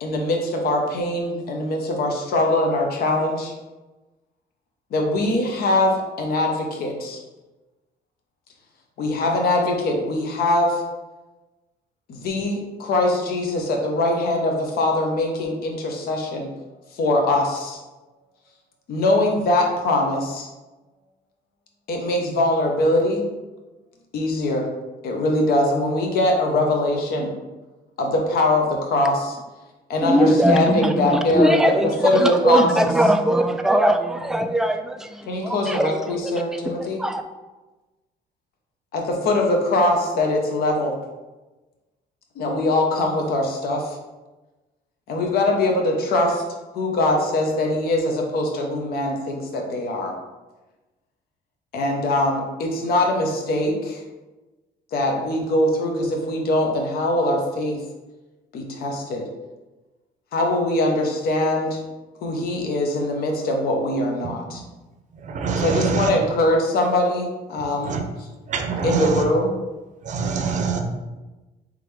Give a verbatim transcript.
in the midst of our pain, in the midst of our struggle and our challenge, that we have an advocate. We have an advocate. We have the Christ Jesus at the right hand of the Father making intercession for us. Knowing that promise, it makes vulnerability easier. It really does. And when we get a revelation of the power of the cross and understanding that there at the foot of the cross. Can you close your mic, please, Sir Timothy? At the foot of the cross, that it's level. That we all come with our stuff. And we've got to be able to trust who God says that he is as opposed to who man thinks that they are. And um, it's not a mistake that we go through, because if we don't, then how will our faith be tested? How will we understand who he is in the midst of what we are not? So I just want to encourage somebody um, in the room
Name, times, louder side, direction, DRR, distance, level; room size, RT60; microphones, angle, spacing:
voice 1, 0.0-3.5 4.9-7.2 9.0-10.8 12.1-16.5 16.9-17.8 18.9-20.5 21.9-23.2 24.1-24.7 25.0-27.3 28.0-29.4 29.9-31.7 32.0-32.9 35.2-37.0 38.9-41.0 42.4-44.0 45.1-46.4 46.7-50.2 51.7-54.0 54.9-57.8 58.5-59.3 60.3-61.8 62.2-64.6 65.6-68.0 68.8-69.5, left 1 dB, 65° left, 2 dB, 0.9 m, -22 dB
voice 2, 30.0-36.3 36.6-37.2, right 1 dB, 5° right, 6 dB, 0.3 m, -21 dB
voice 3, 64.2-64.6 65.1-66.2 67.6-68.0 68.5-69.3 70.0-70.8, right 5 dB, 45° right, 4 dB, 0.6 m, -25 dB
3.7 x 3.4 x 3.3 m, 1.1 s
cardioid pair, 110°, 17 cm